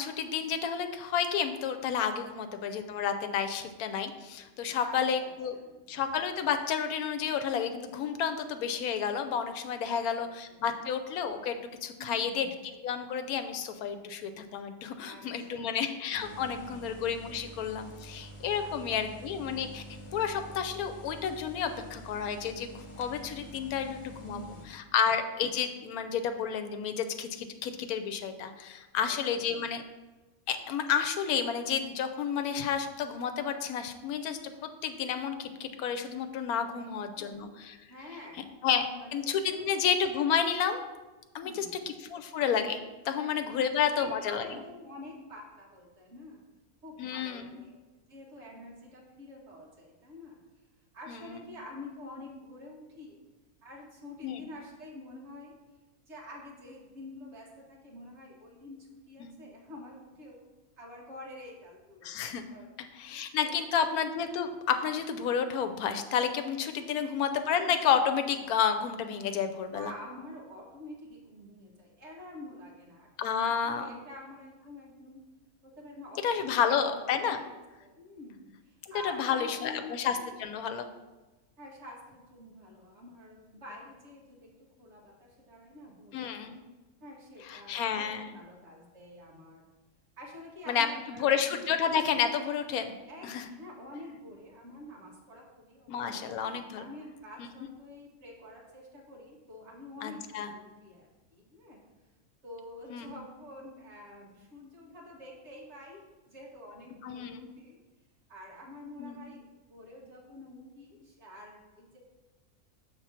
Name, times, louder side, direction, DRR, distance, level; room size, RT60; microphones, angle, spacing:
voice 1, 0.0-5.5 5.9-12.5 12.8-19.8 20.1-24.4 24.7-29.8 30.5-37.7 38.6-40.8 41.3-41.7 42.0-44.5 47.0-47.6 51.1-51.2 54.2-54.5 59.2-59.3 62.0-62.4 63.0-69.9 73.2-73.9 76.2-77.4 78.8-80.9 86.1-86.6 87.5-88.3 90.7-92.9 93.2-93.4 95.9-96.9 100.0-100.5 102.9-103.2 107.0-107.5 109.0-109.2, left 7 dB, 85° left, 8 dB, 1.1 m, -31 dB
voice 2, 4.8-6.0 9.8-10.3 10.6-10.8 12.0-12.6 15.0-15.3 15.5-15.8 16.4-16.9 18.5-18.8 24.2-24.8 28.9-29.6 36.7-37.5 37.9-39.8 41.4-41.9 43.2-46.4 46.8-50.4 50.9-53.2 53.6-55.5 56.0-60.4 60.8-62.7 63.0-63.8 66.9-67.2 69.7-75.2 75.6-76.5 76.7-80.4 81.6-86.5 87.0-89.7 90.2-91.6 93.0-96.3 96.8-101.8 102.4-107.8 108.3-112.0, left 1 dB, 50° right, -2 dB, 1.7 m, -48 dB
sound 1, 16.1-24.7, right 1 dB, 35° left, 0.5 m, -47 dB
6.0 x 3.5 x 5.7 m, 1.2 s
omnidirectional pair, 1.5 m